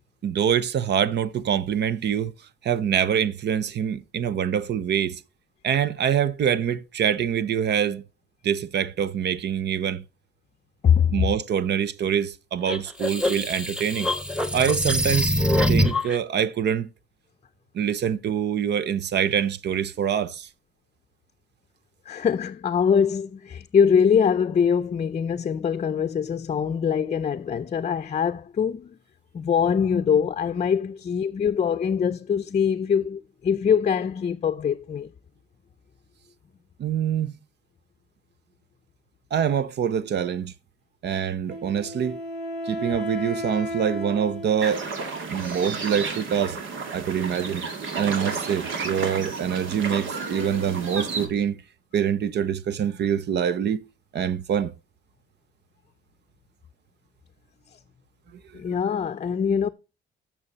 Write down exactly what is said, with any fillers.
Though it's hard not to compliment you, have never influenced him in a wonderful ways. And I have to admit, chatting with you has this effect of making even most ordinary stories about school feel entertaining. I sometimes think uh, I couldn't listen to your insight and stories for hours. Hours. You really have a way of making a simple conversation sound like an adventure. I have to warn you though, I might keep you talking just to see if you if you can keep up with me. Mm, I am up for the challenge. And honestly, keeping up with you sounds like one of the most delightful tasks I could imagine. And I must say, your energy makes even the most routine parent teacher discussion feels lively and fun. Yeah, and you know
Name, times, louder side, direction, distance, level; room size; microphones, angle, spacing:
voice 1, 0.2-2.3 2.6-5.2 5.6-8.0 8.4-10.0 11.1-14.1 14.5-16.9 17.7-20.5 36.8-37.4 39.3-40.5 41.0-42.2 42.6-44.9 45.3-46.6 46.9-47.6 48.0-51.6 51.9-53.8 54.1-54.7, right 8 dB, 60° right, 0.7 m, -25 dB
voice 2, 10.8-11.3 22.1-28.9 29.3-35.1 58.5-59.7, left 7 dB, 35° left, 0.5 m, -23 dB
sound 1, 12.7-16.2, left 1 dB, 5° right, 1.1 m, -24 dB
Wind instrument woodwind instrument, 41.5-45.1, left 1 dB, 30° right, 6.5 m, -34 dB
sound 2, 44.6-51.3, right 4 dB, 80° right, 2.2 m, -32 dB
13.0 x 6.2 x 4.1 m
cardioid pair, 90°, 20 cm